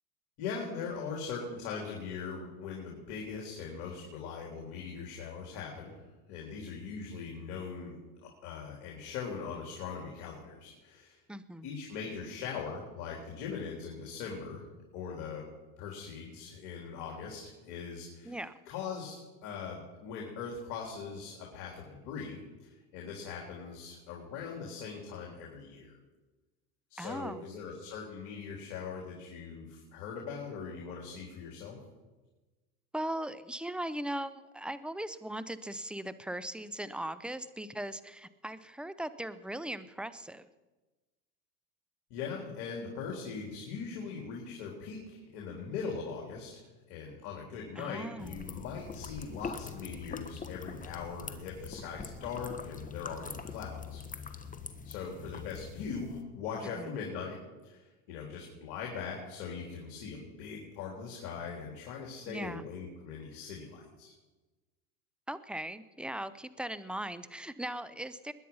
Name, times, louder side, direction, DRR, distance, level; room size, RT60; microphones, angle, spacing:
voice 1, 0.4-8.0 8.4-11.2 11.6-14.6 14.9-15.5 15.8-26.0 26.9-31.8 42.1-54.4 54.8-57.4 57.6-64.1, left 5 dB, 65° left, -1 dB, 3.7 m, -41 dB
voice 2, 11.3-11.7 18.3-18.6 27.0-27.5 32.9-40.5 47.8-48.5 56.8-56.9 62.3-62.7 65.3-68.3, right 1 dB, ahead, 14 dB, 0.6 m, -39 dB
sound 1, 48.2-56.2, left 5 dB, 20° left, 1.3 m, -43 dB
21.0 x 10.0 x 5.6 m, 1.2 s
supercardioid pair, 100°, 44 cm